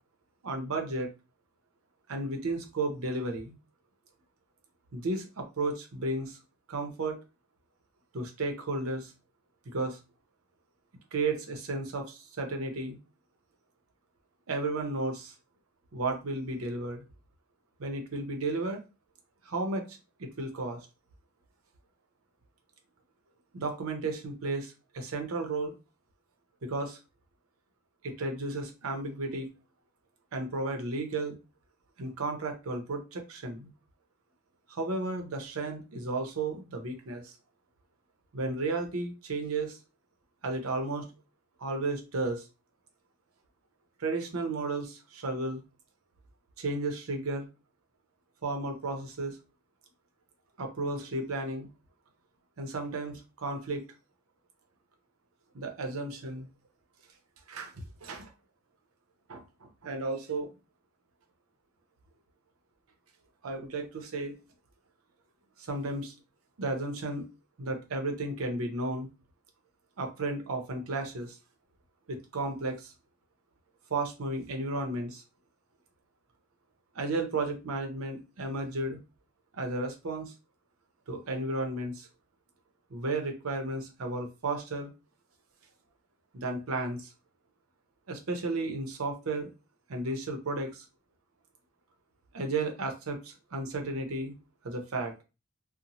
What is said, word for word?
on budget and within scope delivery. This approach brings comfort to stakeholders because it creates a sense of certainty. Everyone knows what will be delivered, when it will be delivered, how much it will cost. Documentation plays a central role because it reduces ambiguity and provides legal and contractual protection. However, the strength is also the weakness. When reality changes, as it almost always does, traditional models struggle, changes trigger formal processes, approvals replanning, and sometimes conflict. The assumption and also I would like to say sometimes the assumption that everything can be known upfront often clashes with complex, fast moving environments. Agile project management emerged as a response to environments where requirements evolve faster than plans, especially in software and digital products. Agile accepts uncertainty as a fact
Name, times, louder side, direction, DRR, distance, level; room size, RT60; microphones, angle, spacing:
voice 1, 0.4-1.1 2.1-3.5 4.9-6.4 6.7-7.2 8.1-9.1 9.7-10.0 11.1-13.0 14.5-15.3 15.9-17.0 17.8-18.8 19.4-20.9 23.5-25.7 26.6-27.0 28.0-29.5 30.3-31.4 32.0-33.7 34.7-37.3 38.3-39.8 40.4-41.1 41.6-42.5 44.0-45.6 46.6-47.5 48.4-49.4 50.6-51.7 52.6-53.8 55.5-56.5 57.5-58.3 59.3-60.5 63.4-64.3 65.6-66.1 66.6-67.3 67.6-69.1 70.0-71.4 72.1-72.9 73.9-75.2 76.9-79.0 79.5-80.3 81.1-82.1 82.9-84.9 86.3-87.1 88.1-89.5 89.9-90.8 92.3-94.3 94.6-95.1, right 2 dB, 80° right, 4 dB, 0.7 m, -33 dB
2.9 x 2.1 x 2.6 m, 0.29 s
head